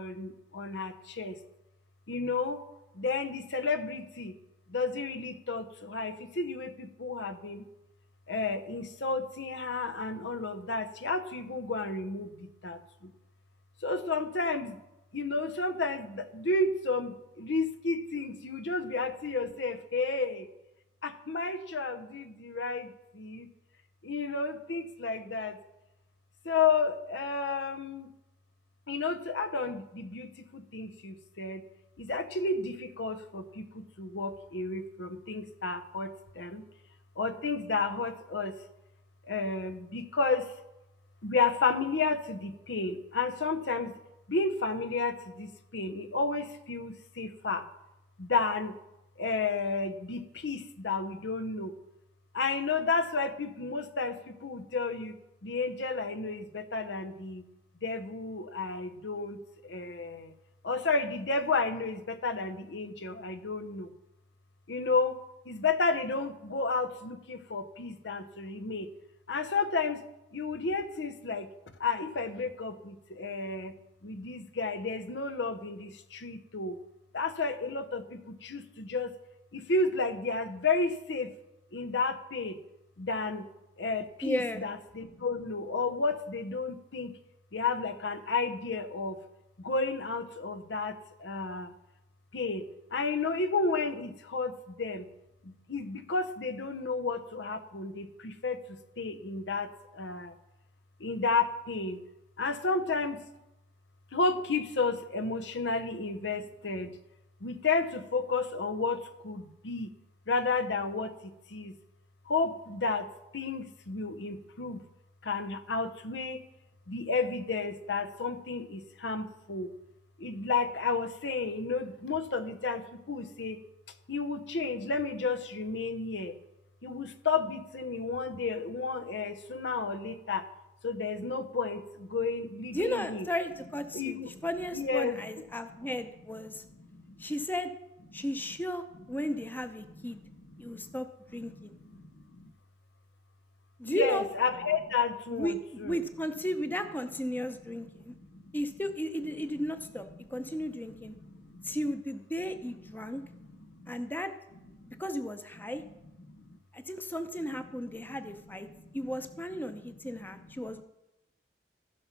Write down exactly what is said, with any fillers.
on, on her chest, you know. Then the celebrity doesn't really talk to her. If you see the way people have been uh, insulting her and all of that, she had to even go and remove the tattoo. So sometimes, you know, sometimes th- doing some risky things, you just be asking yourself, hey, am I sure I'm doing the right thing? You know, things like that. So, um, you know, to add on the beautiful things you've said, it's actually difficult for people to walk away from things that hurt them or things that hurt us, um, because we are familiar to the pain. And sometimes being familiar to this pain, it always feels safer than uh, the peace that we don't know. I know that's why people, most times people will tell you the angel I know is better than the devil I don't uh, or sorry, the devil I know is better than the angel I don't know. You know, it's better they don't go out looking for peace than to remain. And sometimes you would hear things like, ah, if I break up with uh, with this guy, there's no love in the street. Oh, that's why a lot of people choose to just, it feels like they are very safe in that pain than uh, peace Yeah. that they don't know or what they don't think they have like an idea of going out of that uh, pain. And you know, even when it hurts them, it's because they don't know what to happen. They prefer to stay in that uh, in that pain. And sometimes hope keeps us emotionally invested. We tend to focus on what could be rather than what it is. Hope that things will improve can outweigh the evidence that something is harmful. It, like I was saying, you know, most of the times people will say, he will change, let me just remain here. He will stop beating me one day, one uh, sooner or later. So there's no point going Do you leaving know? him. Sorry to cut you. The You- funniest one Yes, I, I've heard was she said she's sure when they have a kid, he will stop drinking. Do you yes, know? I've heard that one With too. with continue with that continuous drinking, he still he, he, did- he did not stop. He continued drinking till the day he drank, and that because he was high. I think something happened. They had a fight. He was planning on hitting her. She was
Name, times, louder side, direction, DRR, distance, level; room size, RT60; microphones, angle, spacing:
voice 1, 0.0-1.4 2.1-2.6 2.9-4.4 4.7-7.6 8.3-13.1 13.8-14.8 15.1-20.5 21.0-23.5 24.0-25.6 26.4-28.1 28.9-31.6 32.0-36.6 37.2-38.6 39.2-40.5 41.2-43.9 44.3-47.6 48.2-48.7 49.2-51.7 52.3-55.2 55.4-57.5 57.8-60.3 60.6-63.9 64.7-65.2 65.5-68.9 69.3-70.0 70.3-71.5 71.8-73.7 74.0-76.8 77.1-79.1 79.5-81.3 81.7-82.6 83.0-83.5 83.8-87.1 87.5-89.2 89.6-91.7 92.3-92.7 92.9-95.1 95.4-100.3 101.0-102.0 102.4-103.2 104.1-106.9 107.4-109.9 110.3-111.8 112.3-113.1 113.3-114.8 115.2-116.4 116.9-119.7 120.2-123.6 124.1-126.3 126.8-130.5 130.8-133.3 133.9-134.4 134.7-135.2 136.9-137.1 138.1-138.2 140.3-140.8 141.5-142.5 143.8-146.0 148.1-148.4 150.3-150.4 151.1-151.8 153.7-153.9 156.3-156.4 160.3-160.4, left 4 dB, 90° left, 9 dB, 0.8 m, -32 dB
voice 2, 84.2-84.6 132.7-136.6 137.2-137.7 138.1-140.2 140.6-141.1 141.3-141.7 143.8-144.3 145.3-148.1 148.5-151.2 151.6-153.2 153.9-154.3 155.0-155.8 156.7-158.7 158.9-160.8, equal, 10° left, 8 dB, 0.6 m, -34 dB
15.0 x 5.9 x 5.8 m, 0.94 s
head